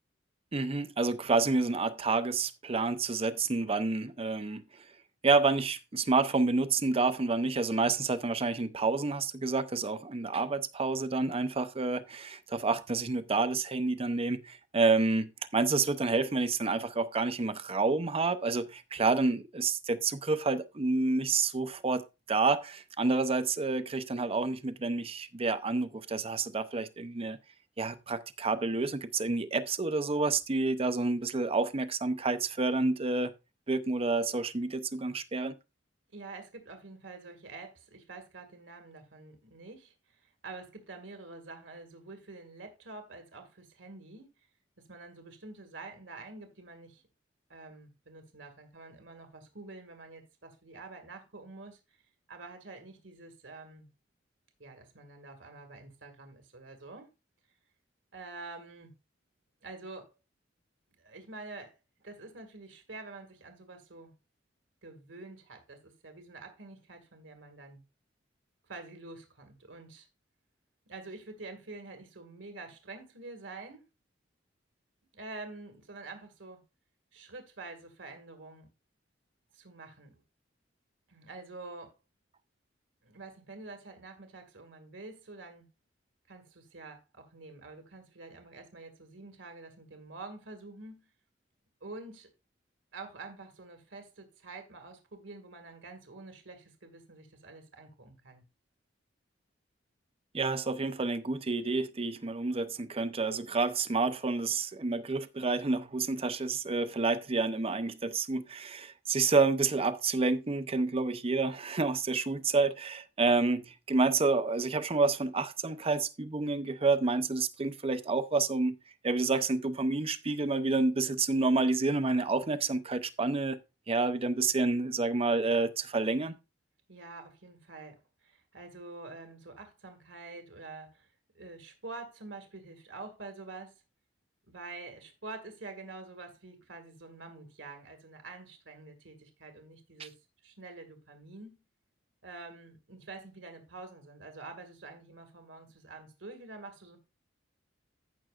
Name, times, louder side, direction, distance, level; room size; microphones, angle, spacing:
voice 1, 0.5-4.6 5.2-27.4 27.8-33.3 33.7-35.6 100.3-118.8 119.0-123.6 123.9-126.3 140.0-140.1, right 3 dB, 30° right, 0.6 m, -29 dB
voice 2, 36.1-39.9 40.4-44.3 44.9-47.0 47.5-51.8 52.3-53.9 54.6-57.1 58.1-58.9 59.6-60.1 61.0-61.7 62.0-64.1 64.8-67.8 68.7-70.1 70.9-73.8 75.1-76.6 77.1-78.7 79.5-80.2 81.1-81.9 83.0-85.7 86.3-91.1 91.8-92.3 92.9-98.4 126.9-131.1 131.3-133.7 134.5-140.2 140.4-141.6 142.2-147.0, right 3 dB, 80° right, 2.1 m, -47 dB
15.5 x 6.1 x 2.4 m
head